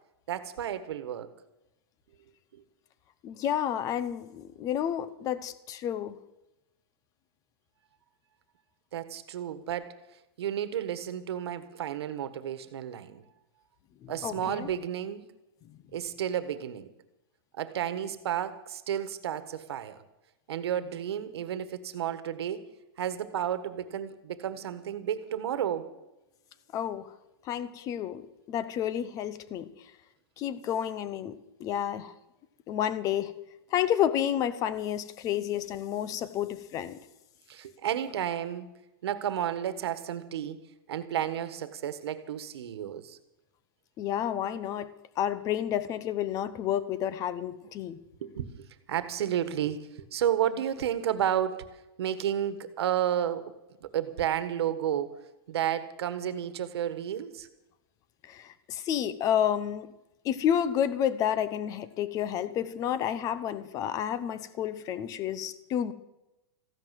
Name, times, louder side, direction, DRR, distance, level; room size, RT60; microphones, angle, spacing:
voice 1, 0.3-1.3 2.5-2.6 8.9-10.0 10.4-13.2 14.1-15.2 15.9-16.9 17.6-20.0 20.5-22.6 23.0-25.9 37.5-38.7 39.0-40.6 40.9-43.2 48.2-49.8 50.1-51.7 52.0-53.5 53.8-55.2 55.5-57.5, right 10 dB, 80° right, 11 dB, 1.5 m, -32 dB
voice 2, 3.2-6.2 14.0-14.7 26.7-27.1 27.4-29.7 30.4-32.1 32.7-33.3 33.7-37.0 44.0-44.9 45.2-48.0 58.3-59.9 60.2-65.9, left 10 dB, 25° left, 15 dB, 0.9 m, -30 dB
15.0 x 11.0 x 7.6 m, 0.94 s
supercardioid pair, 155°, 13 cm